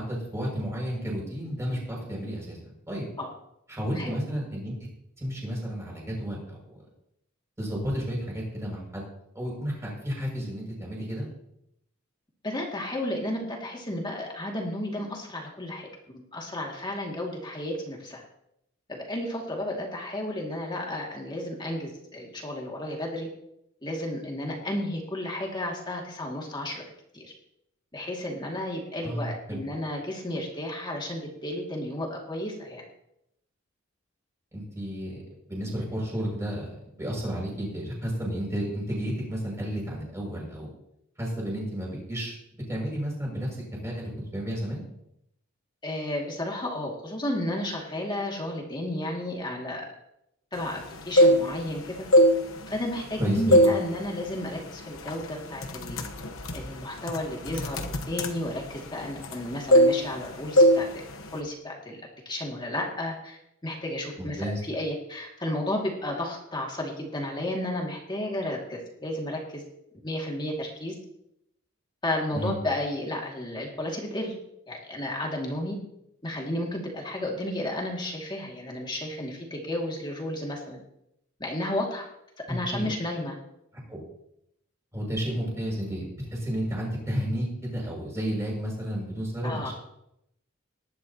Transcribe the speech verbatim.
عدد في وقت معين كروتين ده مش بتعرفي تعمليه أساسًا. طيب آه، حاولتِ حلو. مثلًا إن أنتِ تمشي مثلًا على جدول أو تضبّطي شوية حاجات كده مع حد أو يكون ح في حافز إن أنتِ تعملي كده؟ بدأت أحاول لإن أنا بدأت أحس إن بقى عدم نومي ده مأثّر على كل حاجة، مأثّر على فعلًا جودة حياتي نفسها. فبقى لي فترة بقى بدأت أحاول إن أنا لأ، أنا لازم أنجز الشغل اللي ورايا بدري، لازم إن أنا أنهي كل حاجة على الساعة تسعة ونص، عشرة بالكتير، بحيث إن أنا يبقى لي آه، وقت حلو. إن أنا جسمي يرتاح علشان بالتالي تاني يوم أبقى كويسة يعني. أنتِ بالنسبة لحوار شغلِك ده بيأثّر عليكِ ب حاسة إن إنت إنتاجيتِك مثلًا قلِّت عن الأول أو حاسة بإن أنتِ ما بقيتيش بتعملي مثلًا بنفس الكفاءة اللي كنتِ بتعمليها زمان؟ آآ بصراحة آه، خصوصًا إن أنا شغّالة شغل تاني يعني على تبع application معيّن كده، فده محتاج كويس منّي بقى أوي. إن أنا لازم أركّز في الجودة بتاعة ال المحتوى اللي بيظهر قدّامي، وأركّز بقى إن أكون مثلًا ماشية على الrules بتاعة الpolicy بتاعة الapplication والّا لأ، محتاجة أشوف مثلًا ممتاز. في أي فالموضوع بيبقى ضغط عصبي جدًا عليّا إن أنا محتاجة أركّز، لازم أركّز مية في المية تركيز، فالموضوع إمم. بقى ي لأ ال الquality بتقِل، يعني أنا عدم نومي مخلّيني ممكن تبقى الحاجة قدّامي كده أنا مش شايفاها، يعني أنا مش شايفة إن في تجاوز للrules مثلًا، مع إنها واضحة، بس أنا عشان أنتِ مش نايمة. هو هو ده شيء ممتاز، أنتِ بتحسّي إن أنتِ عندِك تهنيج كده أو زي lag مثلًا بدون سبب آه. عش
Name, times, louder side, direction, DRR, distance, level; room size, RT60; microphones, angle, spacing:
voice 1, 0.0-3.0 3.7-4.8 5.2-6.8 7.6-9.1 9.3-11.3 29.0-29.6 34.5-40.7 41.2-42.4 42.7-43.5 43.8-44.8 53.2-53.6 64.2-64.6 72.3-72.5 82.5-82.9 83.9-84.0 84.9-89.7, equal, 15° right, -3 dB, 6.5 m, -32 dB
voice 2, 12.4-18.2 18.9-23.3 23.8-26.8 27.1-27.3 27.9-32.8 45.8-49.9 50.5-51.9 52.7-56.0 56.5-61.0 61.3-69.6 70.0-71.0 72.0-74.4 74.7-75.8 76.2-80.8 81.4-82.1 82.5-83.4 89.4-89.7, left 1 dB, 20° left, 0 dB, 2.3 m, -33 dB
sound 1, 50.9-51.7 52.1-53.1 53.5-53.9 54.2-54.5 55.1-55.2 55.6-59.4 59.7-60.3 60.6-60.9 61.1-61.4, equal, 70° left, 1.2 m, -20 dB
19.5 x 11.5 x 2.9 m, 0.78 s
head